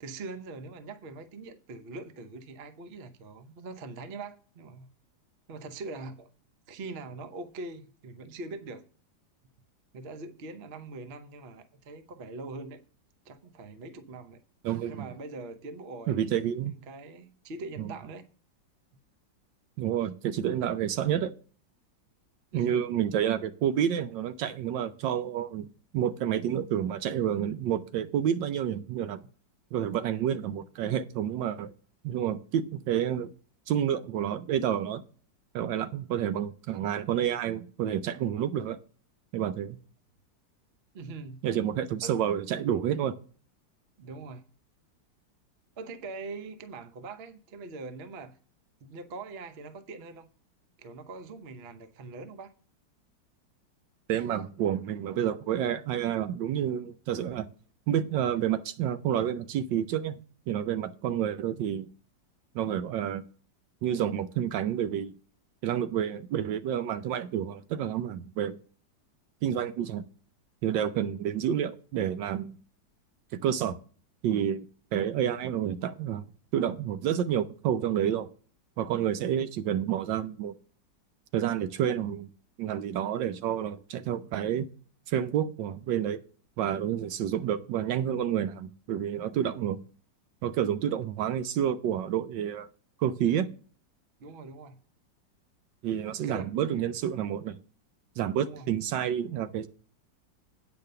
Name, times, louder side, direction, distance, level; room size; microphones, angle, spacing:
voice 1, 0.0-4.9 5.5-6.3 6.7-8.8 9.9-12.8 13.2-14.4 14.9-16.2 16.7-18.2 22.5-22.8 40.9-41.4 42.0-42.1 44.0-44.4 45.8-48.4 48.8-50.3 50.8-52.5 93.2-93.5 94.2-94.8 96.2-96.5 98.4-98.7, right 3 dB, 45° right, 0.9 m, -42 dB
voice 2, 14.6-15.0 16.1-16.8 17.8-17.9 19.8-21.3 22.5-25.7 25.9-29.2 29.7-31.7 32.0-33.3 33.7-35.0 35.5-38.8 39.3-39.8 41.4-43.1 54.1-57.5 57.9-60.2 60.5-61.9 62.5-63.2 63.8-65.1 65.6-68.6 69.4-70.1 70.6-72.5 73.3-73.7 74.2-74.7 74.9-76.2 76.5-78.3 78.8-80.5 81.3-82.3 82.6-84.7 85.1-86.2 86.6-89.8 90.4-92.7 93.0-93.5 95.8-97.6 98.2-99.7, right 10 dB, 75° right, 1.3 m, -29 dB
9.2 x 5.2 x 6.7 m
omnidirectional pair, 2.0 m